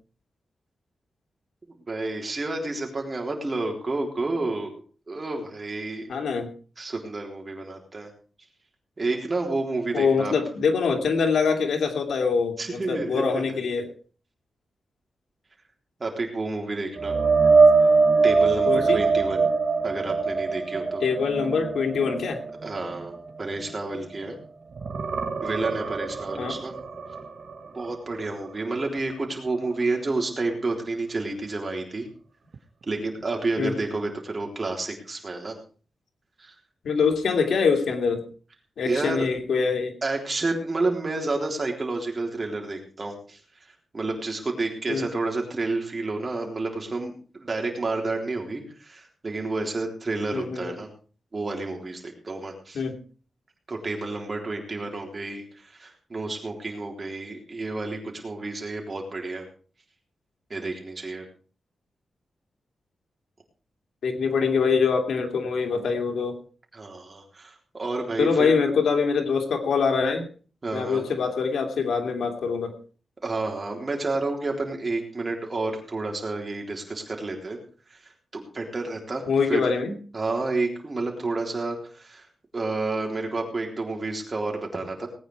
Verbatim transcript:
भाई शिवाजी से पंगा मत लो। गो गो। ओ भाई। है ना। सुंदर मूवी बनाते हैं। एक ना वो मूवी वो देखना आप। मतलब देखो ना, वो चंदन लगा के कैसा सोता है वो, मतलब गोरा होने के लिए। आप एक वो मूवी देखना, टेबल कौन नंबर सी? ट्वेंटी वन, अगर आपने नहीं देखी हो तो। टेबल नंबर ट्वेंटी वन क्या? हाँ, परेश रावल की है। विलन है परेश रावल उसका। हाँ। बहुत बढ़िया मूवी है, मतलब ये कुछ वो मूवी है जो उस टाइम पे उतनी नहीं चली थी जब आई थी, लेकिन अभी अगर हम्म। देखोगे तो फिर वो क्लासिक्स में है ना। मतलब उसके अंदर क्या है, उसके अंदर एक्शन यार, ये कोई है? एक्शन मतलब मैं ज्यादा साइकोलॉजिकल थ्रिलर देखता हूँ। मतलब जिसको देख के ऐसा हम्म। थोड़ा सा थ्रिल फील हो ना, मतलब उसमें डायरेक्ट मारधाड़ नहीं होगी, लेकिन वो ऐसा थ्रिलर हम्म। होता है हम्म। ना, वो वाली मूवीज देखता हूँ मैं। हम्म। तो टेबल नंबर ट्वेंटी वन हो गई, नो स्मोकिंग हो गई, ये वाली कुछ मूवीज है, ये बहुत बढ़िया है, ये देखनी चाहिए। देखनी पड़ेगी भाई, जो आपने मेरे को मूवी बताई वो तो। हाँ। और भाई चलो भाई, फिर। मेरे को तो अभी मेरे दोस्त का कॉल आ रहा है। हाँ मैं अभी हाँ। उससे बात करके आपसे बाद में बात करूंगा। हाँ हाँ, मैं चाह रहा हूँ कि अपन एक मिनट और थोड़ा सा यही डिस्कस कर लेते हैं, तो बेटर रहता मूवी के फिर। बारे में। हाँ, एक मतलब थोड़ा सा, अ, मेरे को आपको एक दो मूवीज का और बताना था।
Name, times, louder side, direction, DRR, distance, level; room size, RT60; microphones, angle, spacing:
voice 1, 1.9-4.7 5.1-6.2 6.8-8.1 9.0-10.3 12.6-13.5 16.0-17.2 18.2-19.5 19.8-21.0 22.6-24.4 25.4-26.7 27.7-32.1 32.8-35.6 36.4-36.5 38.8-39.3 40.0-43.4 43.9-50.9 51.3-52.8 53.7-59.4 60.5-61.2 66.7-68.5 70.6-71.0 73.2-77.6 77.9-79.7 80.1-82.3 82.5-85.1, right 3 dB, 30° right, 1 dB, 3.7 m, -30 dB
voice 2, 6.1-6.5 9.9-13.9 18.7-19.0 21.0-22.4 26.4-26.6 33.6-33.7 36.8-38.2 38.8-39.9 44.9-45.1 50.3-50.7 52.7-52.9 64.0-66.4 68.2-70.3 70.7-72.7 79.3-79.9, left 5 dB, 85° left, 5 dB, 2.5 m, -24 dB
sound 1, 17.0-24.4 24.7-28.6 29.0-29.2 32.5-32.6, right 4 dB, 50° right, 1.6 m, -23 dB
19.0 x 9.2 x 4.8 m, 0.40 s
wide cardioid pair, 130°, 0 cm